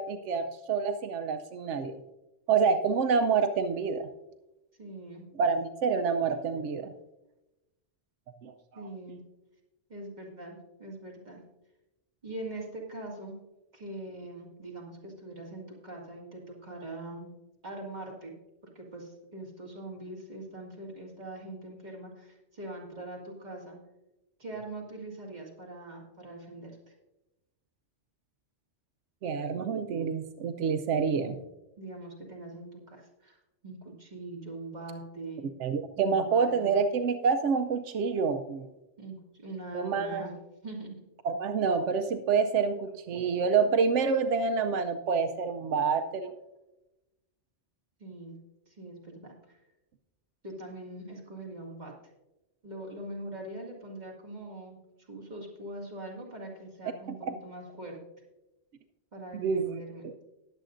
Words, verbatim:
y quedar sola sin hablar sin nadie. O sea, es como una muerte en vida. Sí. Para mí sería una muerte en vida. Sí, es verdad, es verdad. Y en este caso, que digamos que estuvieras en tu casa y te tocara armarte, porque pues estos zombies, esta, enfer- esta gente enferma se va a entrar a tu casa, ¿qué arma utilizarías para, para defenderte? ¿Qué armas utiliz- utilizaría? Digamos que tengas en tu casa un cuchillo, un bate, Lo que más puedo tener aquí en mi casa es un cuchillo. un cuch- No una más, arma. más no, pero sí puede ser un cuchillo. Lo primero que tenga en la mano puede ser un bate. Sí, sí, es verdad. Yo también escogería un bate. Lo, lo mejoraría, le pondría como chuzos, púas o algo para que sea como un poquito más fuerte para Sí, sí. defenderme.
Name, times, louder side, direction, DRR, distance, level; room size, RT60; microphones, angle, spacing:
voice 1, 0.0-2.0 2.5-4.1 5.4-6.9 8.4-8.5 29.2-31.3 35.6-38.7 39.7-40.2 41.2-46.3 57.2-57.3 59.3-60.1, right 5 dB, 85° right, 7 dB, 1.0 m, -27 dB
voice 2, 4.8-5.2 8.8-9.2 9.9-11.4 12.2-13.4 13.7-17.3 17.6-18.3 18.7-23.8 24.4-26.7 31.1-31.4 31.8-35.5 36.0-36.7 39.0-40.3 40.6-41.0 48.0-48.4 48.7-49.6 50.4-51.9 52.6-54.8 55.1-58.0 59.1-60.1, right 2 dB, 40° right, -2 dB, 2.3 m, -42 dB
19.5 x 7.7 x 2.5 m, 0.99 s
omnidirectional pair, 1.2 m